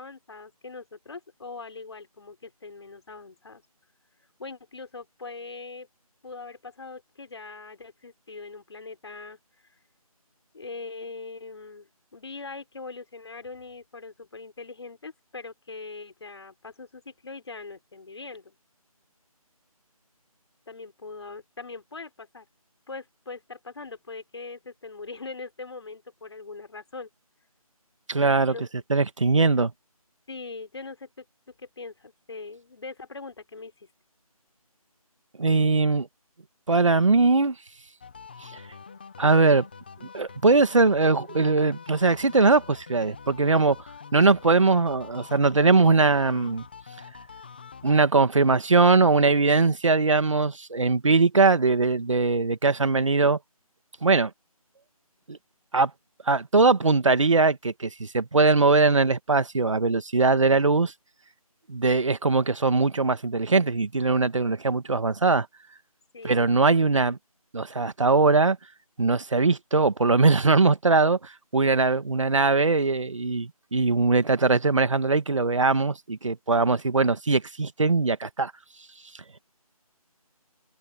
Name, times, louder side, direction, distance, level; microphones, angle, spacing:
voice 1, 0.0-3.6 4.4-5.9 6.2-9.4 10.5-18.6 20.7-22.5 22.9-27.1 28.5-28.6 30.3-31.2 31.6-33.9 66.1-66.5, left 3 dB, 45° left, 5.8 m, -41 dB
voice 2, 28.1-28.5 28.9-29.7 35.4-36.1 36.7-37.6 39.2-39.7 40.1-43.8 44.1-46.7 47.8-53.4 54.0-54.3 55.3-55.4 55.7-55.9 56.3-60.9 61.7-65.5 66.2-67.2 67.5-68.6 69.0-78.5, right 3 dB, 55° right, 1.9 m, -21 dB
sound 1, 38.0-48.0, left 5 dB, 15° left, 1.1 m, -45 dB
figure-of-eight pair, 175°, 19 cm